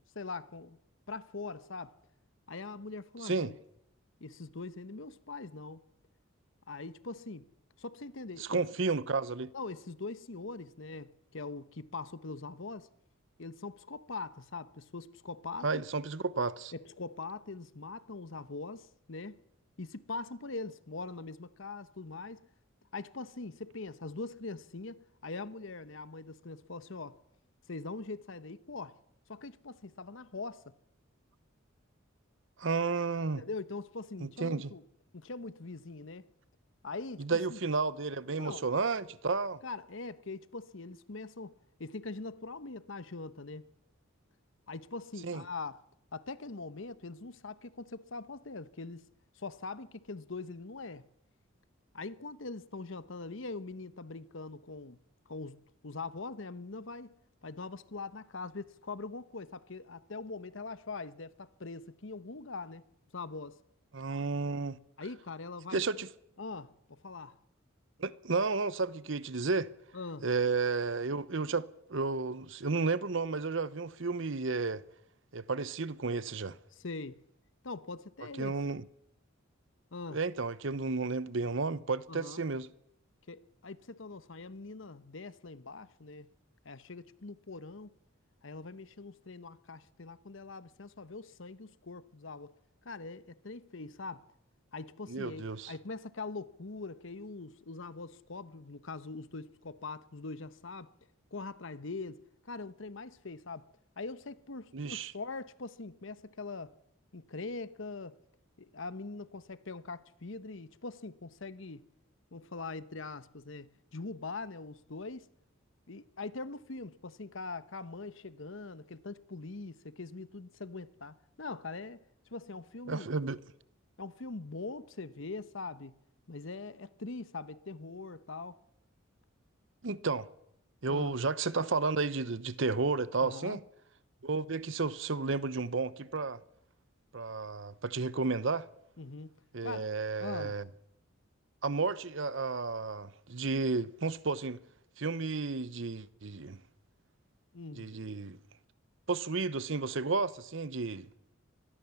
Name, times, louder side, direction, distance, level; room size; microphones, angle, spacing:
voice 1, 0.1-0.8 1.1-2.0 2.5-3.5 4.2-5.9 6.7-7.5 7.8-8.6 9.5-12.9 13.4-15.8 16.7-19.4 19.8-22.4 22.9-27.2 27.7-29.0 29.3-30.8 33.4-34.8 35.1-36.3 36.8-37.6 38.4-38.6 39.6-43.7 44.7-45.8 46.1-49.1 49.4-51.1 51.9-55.0 55.3-62.9 63.1-63.6 65.0-65.8 66.4-67.3 69.9-70.3 76.7-77.2 77.6-78.6 79.9-80.2 82.1-82.4 83.3-86.3 86.6-87.9 88.4-92.5 92.8-94.3 94.7-100.9 101.3-106.7 107.1-108.2 108.6-111.8 112.3-115.3 115.9-122.0 122.3-123.1 124.0-126.0 126.3-128.6 130.9-131.1 133.2-133.6 139.0-139.9 140.2-140.6 147.5-147.9, left 3 dB, 65° left, 1.0 m, -42 dB
voice 2, 3.2-3.5 8.4-9.5 15.6-16.7 32.6-33.4 34.2-34.7 37.2-39.6 45.2-45.4 63.9-64.8 65.7-66.1 68.0-69.7 70.2-74.8 75.3-76.6 78.4-78.8 80.1-82.7 95.1-95.7 104.7-105.1 122.9-123.4 129.8-130.3 130.8-133.6 134.2-136.4 137.1-138.7 139.5-140.6 141.6-144.6 145.0-146.6 147.8-148.4 149.1-151.1, right 4 dB, 65° right, 0.9 m, -32 dB
25.0 x 20.0 x 7.1 m
head